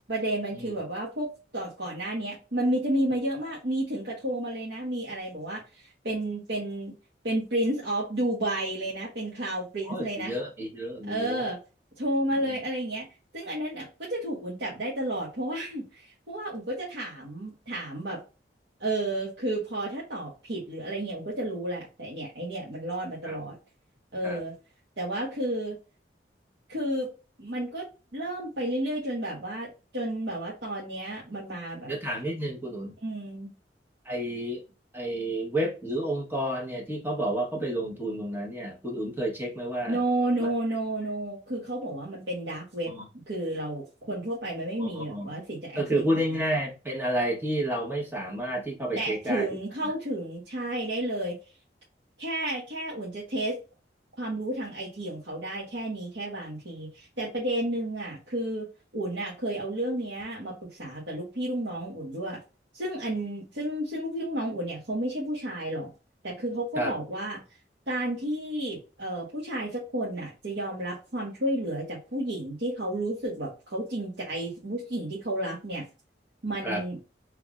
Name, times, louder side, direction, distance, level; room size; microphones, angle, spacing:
voice 1, 0.1-1.3 1.5-6.9 7.2-10.4 11.1-11.6 12.0-13.1 13.3-18.2 18.8-23.6 24.1-24.5 25.0-25.8 26.7-27.1 27.4-31.9 33.0-33.5 39.9-42.9 43.3-46.2 48.9-51.4 52.2-53.6 54.2-58.7 58.9-62.4 62.7-65.9 66.2-67.4 67.9-75.8 76.4-77.0, right 1 dB, 75° right, 1.3 m, -31 dB
voice 2, 9.9-11.5 12.3-12.5 23.2-23.4 24.2-24.4 31.9-32.9 34.0-34.6 34.9-40.0 40.4-40.5 42.9-43.0 44.8-45.3 45.7-49.5 49.8-49.9 66.7-66.9 76.6-76.8, right 1 dB, 15° right, 1.2 m, -30 dB
3.5 x 3.3 x 2.4 m
head